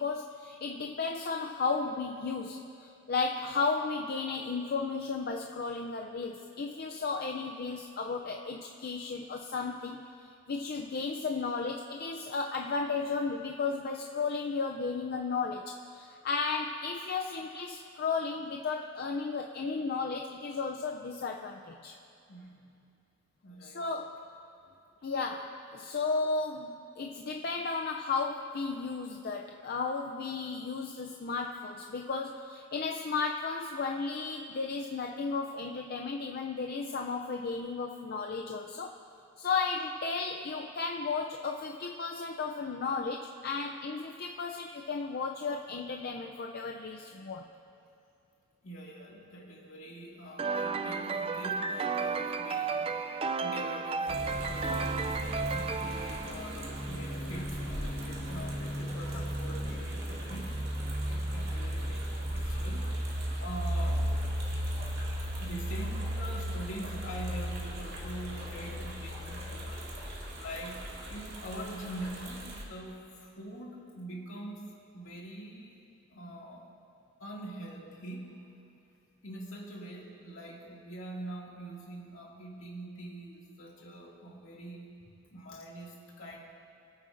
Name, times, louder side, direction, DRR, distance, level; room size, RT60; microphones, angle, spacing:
voice 1, 0.0-2.7 3.1-10.0 10.5-21.9 23.6-24.3 25.0-39.0 39.4-47.5, left 4 dB, 50° left, 2 dB, 0.5 m, -34 dB
voice 2, 22.3-22.7 23.4-23.8 24.7-24.8 48.6-52.9 53.4-60.6 61.1-64.1 65.4-69.8 70.3-75.7 76.1-76.6 77.2-78.4 79.2-84.8 85.3-86.4, right 1 dB, 75° left, -4 dB, 2.3 m, -44 dB
sound 1, 50.4-57.0, right 4 dB, 25° right, 0.3 m, -33 dB
sound 2, 54.1-72.6, equal, 55° right, 2.0 m, -35 dB
25.0 x 8.8 x 2.6 m, 2.6 s
head